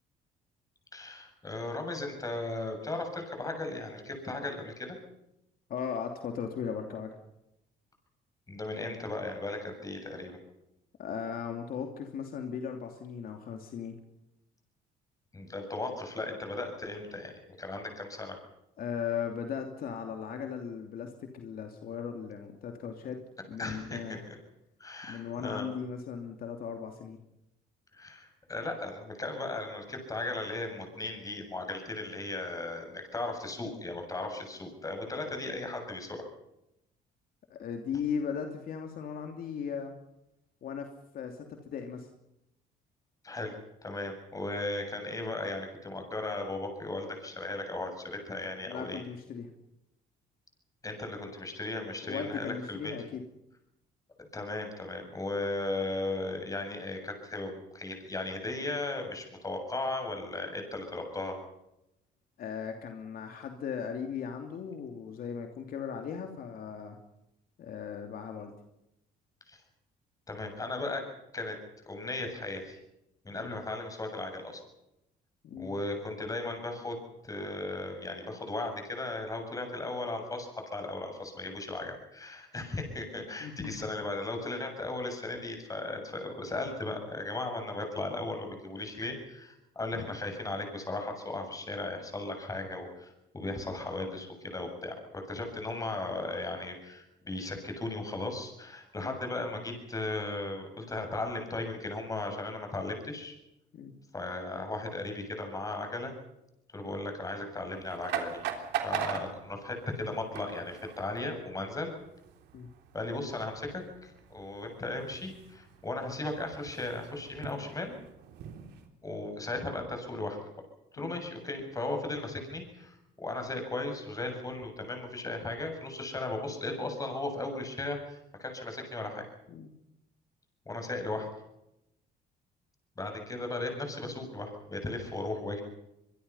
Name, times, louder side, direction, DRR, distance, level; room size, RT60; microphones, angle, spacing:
voice 1, 0.9-5.0 8.5-10.4 15.3-18.4 23.6-24.4 24.8-25.7 27.9-36.3 43.2-43.6 43.8-49.0 50.8-52.9 54.3-61.4 69.5-69.6 70.3-71.1 71.3-71.6 71.9-72.8 73.2-74.6 75.6-93.1 93.3-103.3 104.1-106.1 106.7-108.4 108.8-112.0 112.9-117.9 119.0-120.4 120.9-123.0 123.2-129.2 130.7-131.3 133.0-135.6, left 2 dB, 20° left, 4 dB, 7.5 m, -36 dB
voice 2, 5.7-7.2 11.0-14.0 18.8-23.2 23.5-24.3 25.1-27.2 37.5-39.9 40.6-42.1 48.7-49.5 52.0-53.2 62.4-67.0 67.6-68.5 73.4-73.5 75.4-75.7 81.8-81.9 83.4-83.7 90.0-90.2 99.0-99.1 103.7-103.9 112.5-112.7 119.1-119.3 121.0-121.2 129.5-129.7, left 7 dB, 60° left, 4 dB, 3.0 m, -37 dB
sound 1, 107.7-118.9, right 9 dB, 80° right, 3.5 m, -41 dB
25.0 x 22.5 x 5.7 m, 0.85 s
cardioid pair, 110°, 17 cm